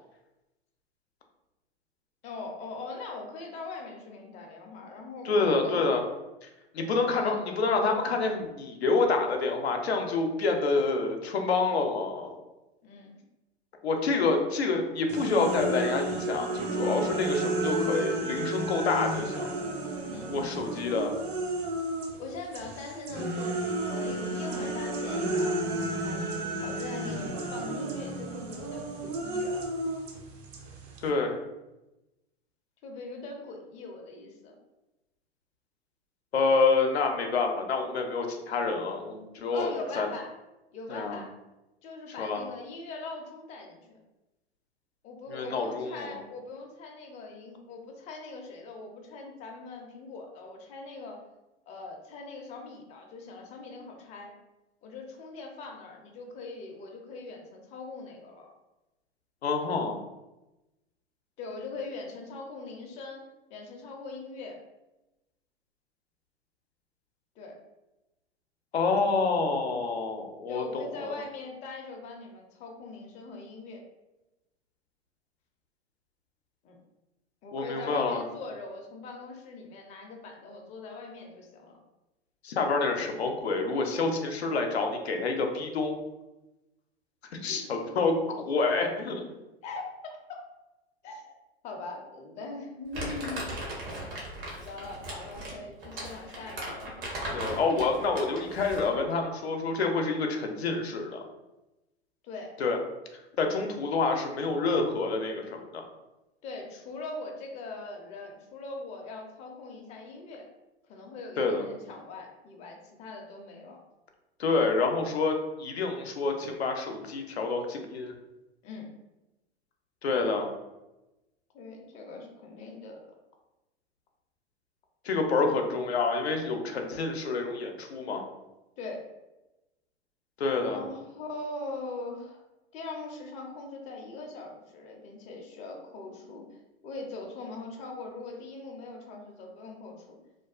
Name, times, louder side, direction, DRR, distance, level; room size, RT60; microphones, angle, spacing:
voice 1, 2.2-5.9 6.8-7.6 12.8-13.1 20.1-20.3 21.8-21.9 22.2-29.6 32.8-34.6 39.5-40.3 40.7-41.3 41.8-44.0 45.0-51.2 51.7-54.3 54.8-58.5 61.4-64.6 67.4-67.6 70.5-73.8 76.6-76.8 77.4-81.8 87.4-87.9 89.6-90.4 91.0-91.3 91.6-93.5 94.6-97.0 102.2-102.5 103.5-103.6 106.4-110.5 110.9-113.8 114.5-114.6 118.6-118.9 121.5-123.1 128.8-129.1 130.7-132.4 132.7-136.4 136.8-140.2, left 3 dB, 25° left, 1 dB, 0.4 m, -41 dB
voice 2, 5.2-6.0 6.7-12.3 13.8-19.5 20.3-21.2 31.0-31.4 36.3-39.7 40.0-40.1 40.9-41.2 42.2-42.4 45.3-46.2 59.4-60.0 68.7-71.2 77.5-78.2 82.4-86.0 87.3-89.2 97.3-101.2 102.6-102.8 103.4-105.8 111.4-111.6 114.4-118.1 120.0-120.5 125.0-128.2 130.4-130.8, left 3 dB, 85° left, 3 dB, 0.5 m, -28 dB
sound 1, 15.1-22.2 22.5-31.1, right 2 dB, 40° right, 0.5 m, -32 dB
Crumpling crinkling, 92.9-99.0, right 1 dB, 65° right, 1.0 m, -38 dB
2.4 x 2.2 x 2.3 m, 1.0 s
figure-of-eight pair, 95°, 31 cm